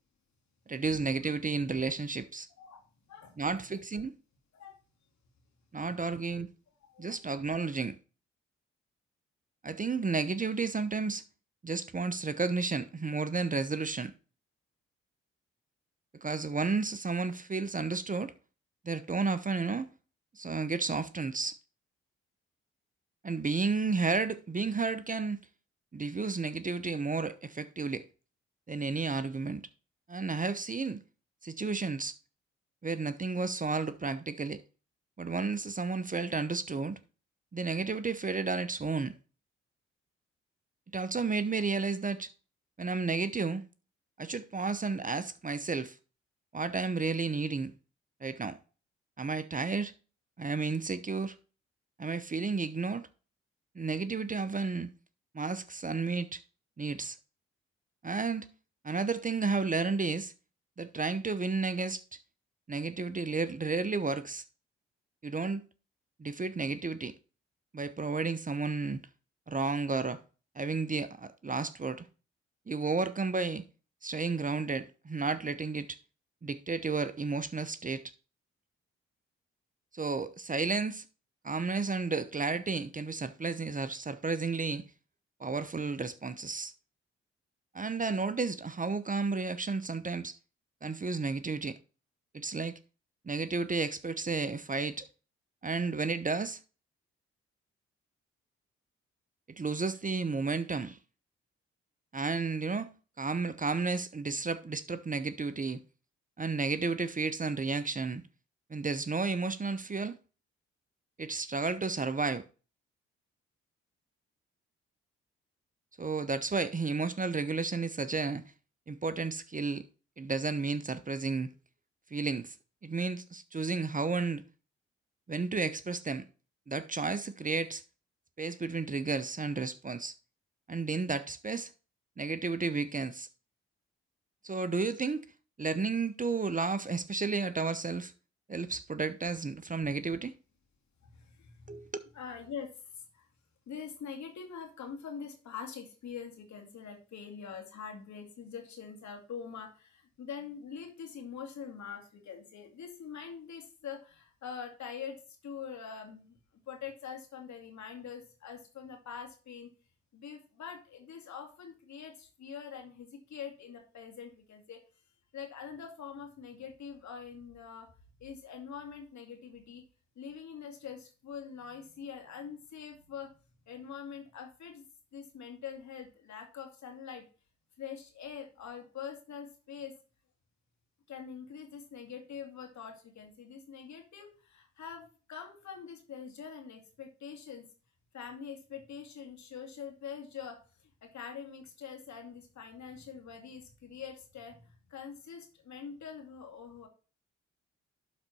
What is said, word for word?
Reduce negativity in relationships. Not fixing, not arguing, just acknowledging. I think negativity sometimes just wants recognition more than resolution, because once someone feels understood, their tone often, you know, so gets softens. And being heard, being heard can diffuse negativity more effectively than any argument. And I have seen situations where nothing was solved practically, but once someone felt understood, the negativity faded on its own. It also made me realize that when I'm negative, I should pause and ask myself what I am really needing right now. Am I tired? Am I insecure? Am I feeling ignored? Negativity often masks unmet needs. And another thing I have learned is that trying to win against negativity lar- rarely works. You don't defeat negativity by providing someone wrong or having the uh, last word. You overcome by staying grounded, not letting it dictate your emotional state. So silence, calmness, and clarity can be surprising, are surprisingly powerful responses. And I noticed how calm reactions sometimes confuse negativity. It's like negativity expects a fight, and when it does, it loses the momentum. And you know, calm calmness disrupt disrupt negativity, and negativity feeds on reaction. When there's no emotional fuel, it struggle to survive. So that's why emotional regulation is such a important skill. It doesn't mean suppressing feelings. It means choosing how and when to express them. That choice creates space between triggers and response. And in that space, negativity weakens. So do you think learning to laugh, especially at ourselves, helps protect us from negativity? Uh, yes, this negative have come from this past experience. We can say like failures, heartbreaks, rejections, or trauma. Then leave this emotional marks. We can say this remind this uh, uh, tired to um, protects us from the reminders, us from the past pain. Bef- But this often creates fear and hesitate in the present. We can say like another form of negative uh, in uh, is environment negativity. Living in a stressful, noisy, and unsafe uh, environment affects this mental health. Lack of sunlight, fresh air, or personal space can increase this negative uh, thoughts. We can say this negative have come from this pressure and expectations, family expectations, social pressure, academic stress, and this financial worries creates st- consist mental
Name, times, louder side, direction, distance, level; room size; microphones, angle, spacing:
voice 1, 0.7-2.5 3.4-4.1 5.7-6.5 7.0-7.9 9.6-11.2 11.6-14.1 16.2-18.3 18.8-19.9 20.3-21.6 23.2-25.4 25.9-28.0 28.7-29.6 30.1-31.0 31.4-32.1 32.8-34.6 35.2-37.0 37.5-39.1 40.9-42.3 42.8-43.6 44.2-46.0 46.5-47.7 48.2-48.6 49.2-49.9 50.4-51.3 52.0-53.1 53.7-54.9 55.3-56.4 56.8-57.2 58.0-58.5 58.8-60.3 60.8-62.0 62.7-64.4 65.2-65.6 66.2-67.1 67.7-69.0 69.5-70.2 70.6-72.0 72.7-73.6 74.0-76.0 76.4-78.0 79.9-81.0 81.4-84.8 85.4-86.7 87.7-90.4 90.8-91.8 92.3-92.8 93.3-95.1 95.6-96.6 99.6-101.0 102.1-102.9 103.2-105.8 106.4-108.2 108.7-110.2 111.2-112.4 116.0-118.4 118.9-119.8 120.2-121.5 122.1-122.6 122.8-124.4 125.3-126.2 126.7-127.8 128.4-130.1 130.7-131.7 132.2-133.3 134.4-135.2 135.6-138.1 138.5-140.3 141.7-141.9, right 4 dB, 25° right, 0.8 m, -32 dB
voice 2, 3.1-3.6 4.5-4.8 6.0-6.1 6.9-7.4 141.0-141.9 142.1-143.3 143.7-156.4 156.7-159.7 160.1-164.8 165.3-167.9 168.2-169.8 170.2-173.3 173.6-174.8 175.1-177.2 177.8-179.9 181.1-187.7 188.1-196.9, left 7 dB, 65° left, 2.4 m, -44 dB
12.0 x 4.0 x 4.4 m
hypercardioid pair, 40°, 31 cm